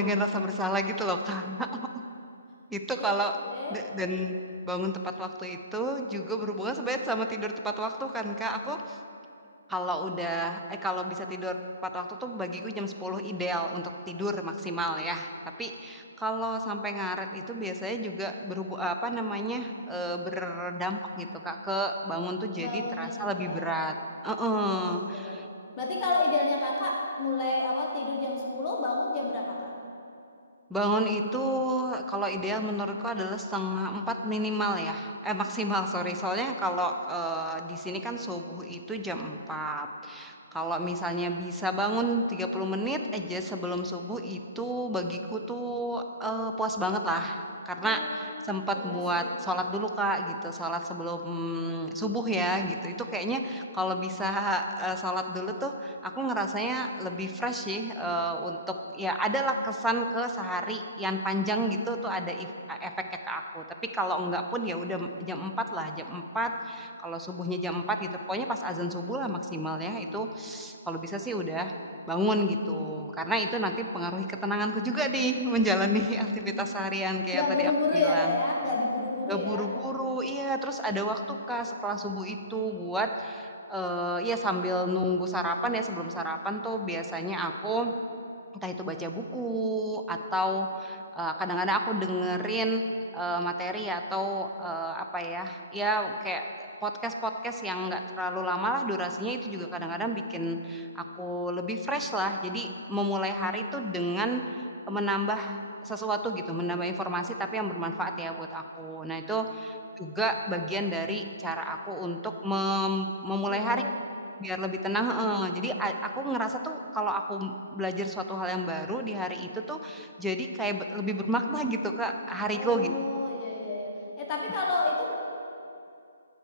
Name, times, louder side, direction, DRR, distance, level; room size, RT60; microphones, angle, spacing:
voice 1, 0.0-1.9 2.7-3.4 3.7-4.4 4.7-9.0 9.7-15.3 15.6-23.9 24.2-25.5 30.7-63.6 63.9-71.7 72.1-78.4 79.3-87.9 88.6-92.8 93.1-96.4 96.8-113.8 114.4-122.9, equal, 5° right, 3 dB, 0.5 m, -31 dB
voice 2, 3.4-3.8 22.6-23.7 24.5-25.4 25.8-29.7 47.8-48.2 48.7-49.3 76.2-76.8 77.3-79.7 113.5-113.9 122.5-123.9 124.2-125.1, left 2 dB, 25° left, -4 dB, 1.3 m, -30 dB
8.7 x 4.5 x 6.4 m, 2.5 s
figure-of-eight pair, 140°, 0 cm